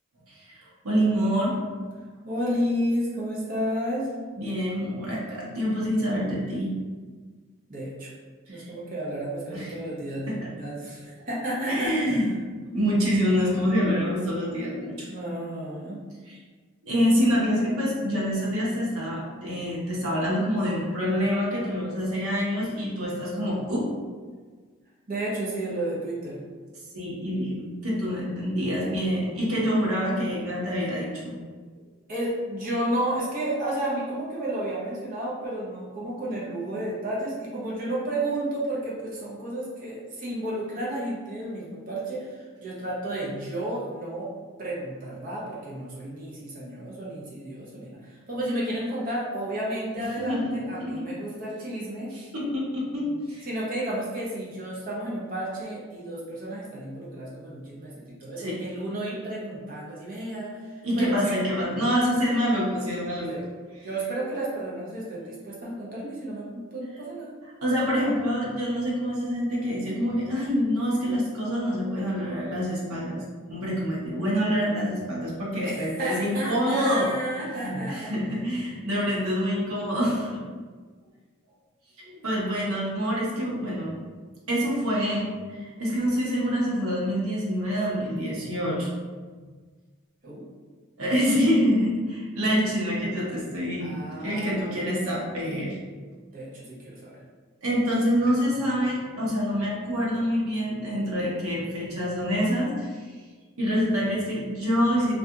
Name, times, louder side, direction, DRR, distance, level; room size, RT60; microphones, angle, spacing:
voice 1, 0.3-1.8 4.4-6.7 8.5-8.7 9.5-9.7 10.3-10.5 11.7-12.3 12.7-15.1 16.2-16.4 16.8-23.9 26.9-27.5 27.8-31.4 50.0-51.1 52.1-53.5 58.4-58.6 60.8-63.3 67.6-73.2 73.5-77.1 77.5-80.3 82.0-83.9 84.5-88.9 91.0-94.0 94.2-95.8 97.6-103.1 103.6-105.1, equal, 85° right, -6 dB, 0.7 m, -26 dB
voice 2, 2.2-4.1 7.7-8.1 8.5-12.3 15.1-16.0 25.1-26.4 28.6-29.0 32.1-44.3 44.6-52.1 53.5-61.4 63.3-63.4 63.8-67.3 75.6-78.1 90.2-90.4 93.8-94.9 96.3-97.2, right 1 dB, 40° right, -5 dB, 0.6 m, -32 dB
2.7 x 2.4 x 2.3 m, 1.5 s
head